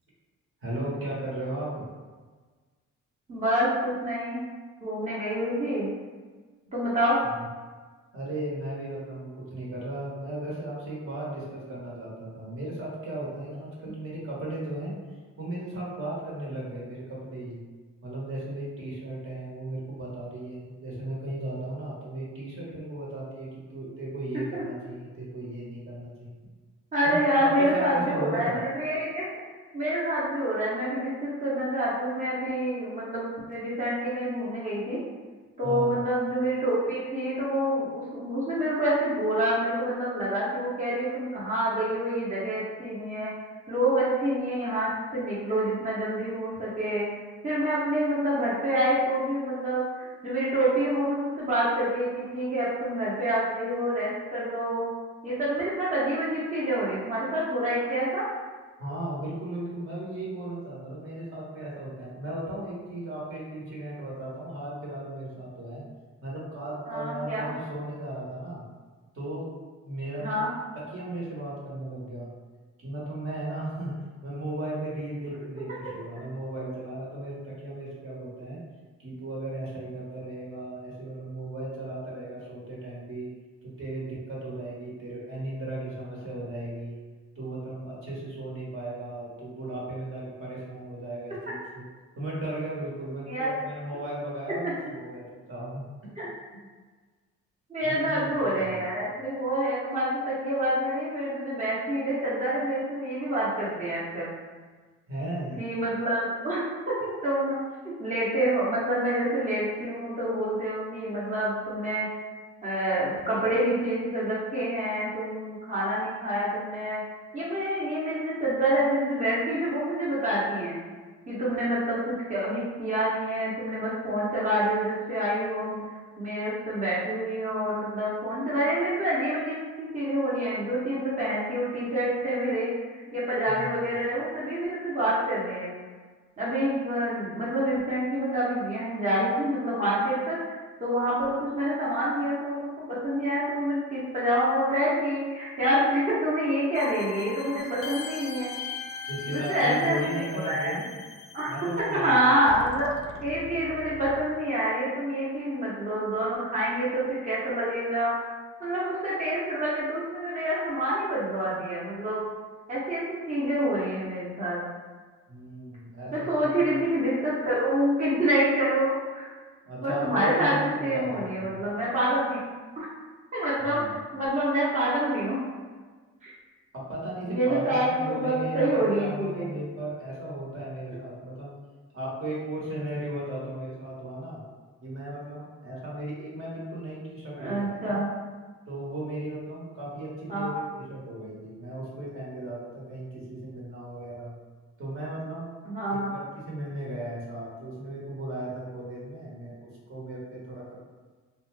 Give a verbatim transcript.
Hello, क्या कर रहे हो आप? बस कुछ नहीं। घूमने गई हुई थी। तुम बताओ। हम्म, अरे मैं भी मतलब कुछ नहीं कर रहा। मैं वैसे आपसे एक बात डिस्कस करना चाहता था। मेरे साथ क्या होता है आजकल, मेरे कपड़े जो हैं वो मेरे साथ बात करने लग गए, मेरे कपड़े ही। मतलब जैसे मेरी टी शर्ट है वो मेरे को बता रही है, जैसे मैं कहीं जाता हूँ ना तो मेरी टी शर्ट मेरे को बताती है कि तू तेरे को ये करना चाहिए, तेरे को ये नहीं करना चाहिए। तो अरे यार, आपके मेरे साथ साथ भी ऐसा हो हुआ रहा है। क्या? मे, मेरे मेरे साथ भी हो रहा है। मैं भी डिस्कस करना चाहती हूँ। मैं अभी मतलब रिसेंटली कहीं घूमने गई थी। तो हाँ। मतलब जो मेरी टोपी थी, तो वो उस, उसने मेरे को ऐसे बोला। मेरे को मतलब लगा कि वो कह रही है तुम कहाँ आ गई हो, ये जगह अच्छी नहीं है, लोग अच्छे नहीं है, यहाँ से निकलो जितना जल्दी हो सके। फिर मैं अपने मतलब घर पे आई तो भी मतलब जो मेरी टोपी है वो भी मुझसे बात कर रही है कि ठीक है अब तुम घर पे आ गई हो, रेस्ट कर लो। ये सब मेरे साथ अजीब अजीब चीजें हो रही है। तुम्हारे साथ हो रहा है क्या ऐसा? हाँ बिल्कुल बिल्कुल, मैं भी यही बोलना चाहता था, मेरे साथ भी ऐसा होता है। मैं बताऊँ एक चीज आपको, एक इंसिडेंट बताता हूँ, हाल फिलहाल में मेरे साथ हुआ है। मैं जब कल कल हाँ, रात क्या? जब मैं सोने जा रहा था ना, तो मेरा जो हाँ। तकिया मेरे से बात करने लग गया कि मतलब मैं है ना मैं मोबाइल में रील देखते देखते सो रहा था, मोबाइल चला रहा, तो मेरे तकिया मेरे से क्या बोलता है कि तू अगर ऐसा ही करता रहेगा, ऐसे अगर मोबाइल चलाता रहेगा सोते टाइम भी, तो तेरे दिक्कत हो जाएगी, तेरे अनिद्रा की समस्या हो जाएगी, तू मतलब अच्छे से सो नहीं पाएगा, तू बुढ़ापे में जाके परेशान हो जाएगा इस चीज से। तो मैं डर गया बिल्कुल, मैंने यार, तुरंत मैंने मोबाइल भगाया और मैं सो गया चुपचाप। मेरे ऐसा साथ भी कुछ हो होता रहा है है। यार ऐसे। वो है, तुम्हारे से तकिया बात कर रही है, मेरे से जो बेडशीट है, चादर है, मेरे से तो ये भी बात करते हैं आजकल। है। कि मतलब तुम लेटे हो, मतलब मैं जैसे लेटती हूँ तो बोलते हो कि मतलब तुमने अ, कपड़े भी चेंज कर रखे हैं, तुम खाना नहीं खाया तुमने। ये मुझे ये मेरी जो चादर है, मेरी जो बेडशीट है, वो मुझे बताती हैं कि तुमने मतलब कुछ क- अभी किया नहीं है, तुमने बस फोन चला रही हो, जब से आई हो मेरे उस पे बैठी हुई हो और मतलब फोन चला रही है। मेरे साथ अजीब अजीब सी चीजें हो रही हैं। जो चीज मैं पहनती हूँ, टी शर्ट है मेरे या पजामे वगैरह है, वो सभी मेरे से बात कर रहे हैं। अभी अ, मतलब रिसेंटली मतलब अभी यहाँ जा रही थी मतलब मार्केट तक। तो वहां पर कुछ मैंने सामान लिया तो वो उसको पसंद नहीं आया, तो वो मेरे टी- पजामा बोल रहा है कि यार तूने ये क्या ले लिया, ये तो मुझे पसंद भी नहीं है। इसके साथ मुझसे कोई ऐसे जोड़ी ऐसे नहीं हो करना रहा चाहिए, है। ऐसा बोल रहा है क्या? हाँ मतलब ये चीज मुझे पसंद नहीं आ रही है, तुम ये चीज मत लो, दोनों खाएंगे तो फिर कैसा लगेगा। मतलब उसका टेस्ट अलग है, तो उसने मेरा सामान ही बदलवा दिया। मतलब ऐसी ऐसी चीजें हो रही है मेरे साथ। हम्म, मैं ऐसा तो सोच ही रही मतलब। थी कि डिस्कस करूं कि नहीं करूं। पर अच्छा, आपको तुम्हारे साथ भी फीलिंग्स में आ सेम हो गया रही है। इसके। मतलब मैं पागल नहीं हूँ। मतलब हाँ। मतलब मैं पागल नहीं हूँ। अब पता नहीं, इसे मेरे पागल साथ तो मतलब बोलेंगे या सही हो फिर रही है क्या चीजें। बोलेंगे, पर ऐसा होता है मेरे साथ। मतलब आपको एक और सिनेरियो बताता हूँ मेरे साथ हुआ ना, कि मैं मतलब ऐसा, मेरी एक मैं बिल्कुल नई टी शर्ट लेके आया अच्छा। था। तो वो मेरी मतलब काफी अच्छी हाँ। फेवरेट टी शर्ट हो गई थी, मैं उसको ही पहन के जाता था कहीं किसी से मिलना हो वगैरह। तो मैं मतलब एक हाँ। लड़की से मिलने गया ऐसा कि उसने मेरे को बुलाया था कॉलेज में, मैं उसको मेरे पे थोड़ा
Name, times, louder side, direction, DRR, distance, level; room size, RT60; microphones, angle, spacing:
voice 1, 0.6-1.8 7.3-7.4 8.1-14.9 15.4-17.6 18.0-26.4 27.0-28.6 35.6-36.0 58.8-65.8 66.2-68.6 69.1-69.5 69.8-70.5 70.7-72.3 72.8-73.9 74.2-78.6 79.0-83.3 83.8-87.0 87.3-91.8 92.2-95.8 96.5-96.6 97.8-98.4 98.7-98.8 99.1-99.2 105.1-105.6 133.5-133.7 149.1-150.9 151.4-152.3 165.3-166.8 169.6-171.6 173.6-174.0 176.7-181.5 181.9-184.4 184.8-188.0 188.7-194.3 194.8-195.5 195.9-200.8, right 1 dB, 45° right, -5 dB, 1.1 m, -36 dB
voice 2, 3.3-4.4 4.8-5.9 6.7-7.2 24.5-24.6 26.9-29.2 29.7-35.0 35.6-43.3 43.7-47.1 47.4-54.9 55.2-58.3 66.9-67.5 70.2-70.5 93.3-93.6 96.2-96.3 97.7-104.3 105.6-107.6 107.8-112.1 112.6-117.0 117.3-120.8 121.3-125.8 126.2-135.7 136.4-148.5 149.3-150.8 151.3-151.5 151.9-152.9 153.2-158.1 158.6-162.2 162.7-164.6 166.1-169.3 169.7-172.4 172.8-172.9 173.3-173.8 174.1-175.4 176.2-176.3 177.3-179.5 187.4-188.1 190.3-190.5 195.7-196.1, right 1 dB, 25° right, -8 dB, 0.8 m, -27 dB
sound 1, 146.7-154.2, left 6 dB, 45° left, 0.4 m, -41 dB
2.5 x 2.1 x 3.2 m, 1.4 s
cardioid pair, 90°, 30 cm